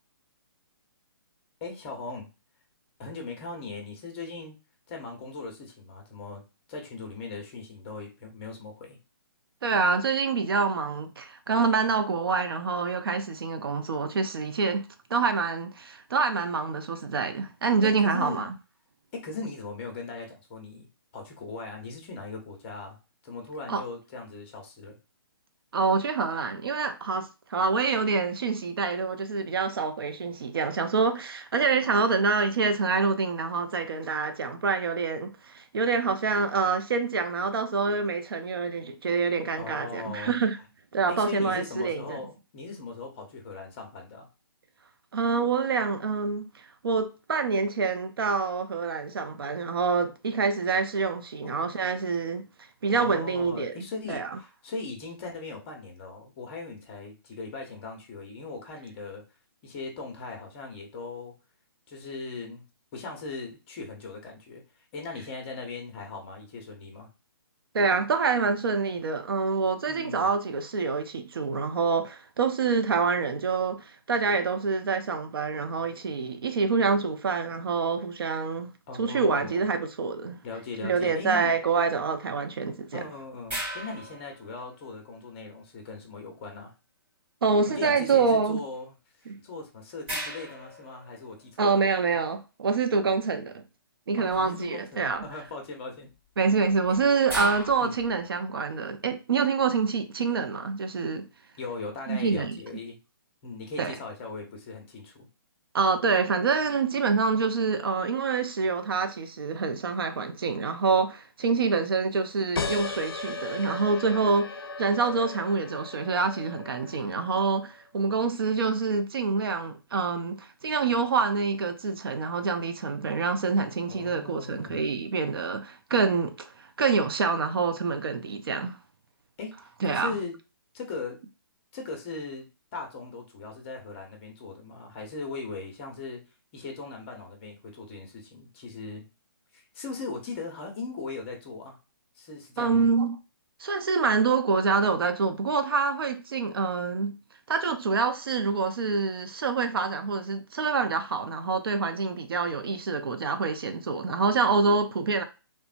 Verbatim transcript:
哎，小红，很久没看到你耶，你是最近在忙工作的事情吗？怎么在群组里面的讯息都没有没有什么回？对啊，最近比较忙，刚刚搬到国外，然后又开始新的工作，确实一切都还蛮都还蛮忙的。说实在的，那、你最哎，近可是还好吗？哎，可是你怎么没有跟大家讲说你跑去国外啊？你是去哪一个国家啊？怎么突然哦就这样子消失了？哦，我去荷兰，因为好好了，我也有点讯息怠惰，就是比较少回讯息，这样想说，而且也想要等到一切尘埃落定，然后再跟大家讲，不然有点有点好像呃先讲，然后到时候又没成，又有点觉得有点尴尬这样。哦，对啊，哎，所以抱歉，抱歉，失你是什么时联一阵子。候你是什么时候跑去荷兰上班的啊？嗯，我两嗯，我半年前到荷兰上班，然后一开始在试用期，然后现在是比较稳定一哦，哎，点。所以对啊，所以已经在那边有半年了哦，我还以为你才几个礼拜前刚去而已，因为我看你的一些动态好像也都就是不像是去很久的感觉。哎，那你现在在那边还好吗？一切顺利吗？对啊，都还蛮顺利的。嗯，我最近找到嗯，几个室友一起住，然后都是台湾人，就大家也都是在上班，然后一起一起互相煮饭，然后互相出去玩，其实还哦，不错的，了解了解。就有点哎，那你在国外找到台湾圈子这样。嗯嗯嗯，哎，那你现在主要做的工作内容是跟什么有关啊？哦，我我记得你是在之前是做，做做什么设计之类的吗？是吗？还是我记错哦，没了？有没有，我是读工程的，你可哦，能你是做忘记了。对工程啊，啊，抱歉抱歉。没事没事，我是呃做氢能相关的。诶，你有听过氢气氢能吗？就是有有大概了解，气能。诶，嗯，你可以介对，绍一下，我也不是很清楚。哦，对，反正基本上就是呃，因为石油它其实很伤害环境，然后氢气本身就是用水取的，然后最后燃烧之后产物也只有水，所以它其实很干净。然后我们公司就是尽量嗯尽量优化那一个制程，然后降低成本，让生产氢气这个过程可哦，以变得更更有效，然后成本更低，这样。诶，可对啊。是这个这个是大宗都主要是在荷兰那边做的吗？还是我以为像是一些中南半岛那边也会做这件事情？其实是不是我记得好像英国也有在做啊？是是这样吗？嗯，算是蛮多国家都有在做，不过它会进，嗯，它就主要是如果是社会发展或者是社会发展比较好，然后对环境比较有意识的国家会先做，然后像欧洲普遍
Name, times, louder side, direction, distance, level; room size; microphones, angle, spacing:
voice 1, 1.6-2.3 3.0-4.6 4.9-6.4 6.7-9.0 17.8-18.5 19.1-20.9 21.1-23.0 23.2-25.0 39.6-40.4 41.1-44.3 51.4-51.5 52.9-59.2 59.6-61.3 61.9-62.6 62.9-64.6 64.9-67.1 69.9-70.3 78.9-79.7 80.4-81.5 82.9-86.7 87.7-88.9 89.4-91.8 94.2-96.1 96.9-97.0 97.4-97.5 97.8-98.0 101.6-103.0 103.4-105.3 123.9-124.8 129.4-130.4 130.7-131.2 131.7-136.2 136.5-139.0 139.5-141.8 142.2-142.9, left 3 dB, 30° left, 0.9 m, -39 dB
voice 2, 9.6-18.5 23.7-23.8 25.7-40.6 40.9-42.2 45.1-46.5 46.8-52.5 52.8-53.7 54.1-54.3 67.7-78.7 79.0-80.4 80.8-83.0 87.4-88.6 89.3-89.4 91.6-93.6 94.1-95.3 96.4-101.3 102.1-102.6 103.8-103.9 105.7-114.5 114.8-128.8 129.8-130.2 142.6-143.2 143.6-147.2 147.5-155.2, right 4 dB, 75° right, 0.6 m, -26 dB
sound 1, 83.5-85.1 89.2-89.3 90.1-91.7 94.3-94.7 95.1-95.5 96.4-98.4, right 1 dB, 15° right, 1.0 m, -38 dB
sound 2, 112.5-117.7, left 4 dB, 80° left, 0.5 m, -36 dB
3.0 x 2.2 x 2.4 m
hypercardioid pair, 150°, 12 cm